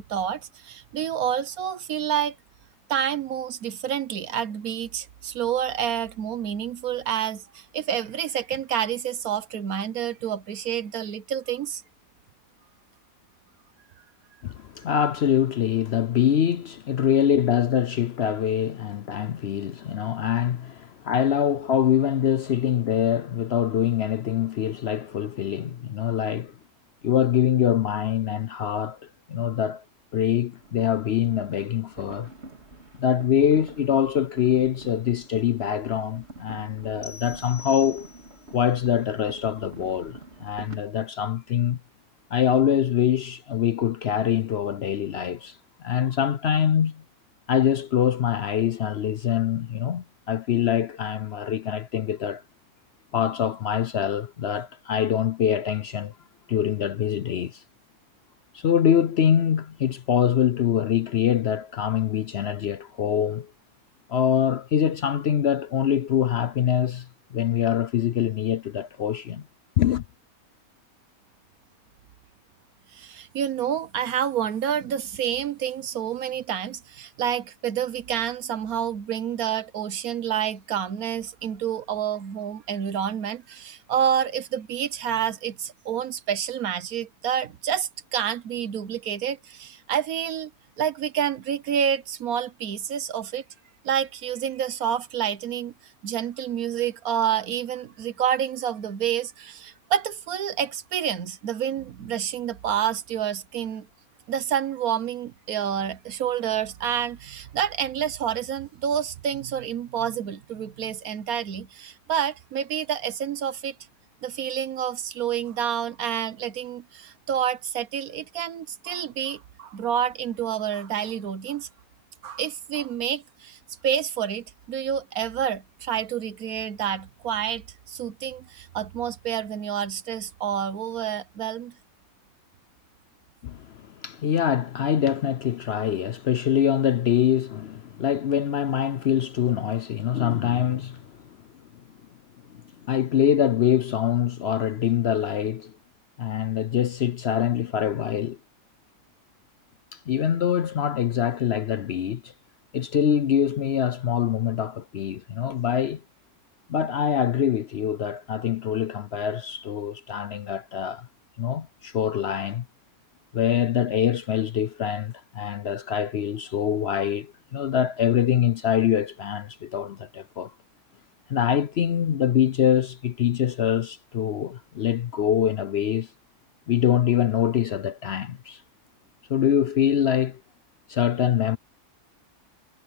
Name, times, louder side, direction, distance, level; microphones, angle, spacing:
voice 1, 0.0-2.4 2.9-11.8 72.9-90.5 90.8-93.4 93.8-95.7 96.0-103.9 104.3-113.7 114.2-121.7 122.2-131.7, right 9 dB, 75° right, 1.3 m, -28 dB
voice 2, 14.4-26.5 27.0-29.0 29.3-29.8 30.1-32.3 33.0-38.1 38.5-41.8 42.3-47.0 47.5-52.4 53.1-56.1 56.5-57.6 58.5-63.5 64.1-67.1 67.3-69.4 69.8-70.0 133.4-141.1 142.9-145.7 146.2-148.4 149.9-152.3 152.7-156.0 156.7-161.1 161.4-162.6 163.3-170.5 171.3-176.1 176.7-178.6 179.3-180.4 180.9-181.6, left 9 dB, 60° left, 0.7 m, -24 dB
sound 1, 30.6-40.8, right 2 dB, 45° right, 3.3 m, -46 dB
sound 2, 37.0-38.6, left 4 dB, 40° left, 3.0 m, -43 dB
omnidirectional pair, 1.5 m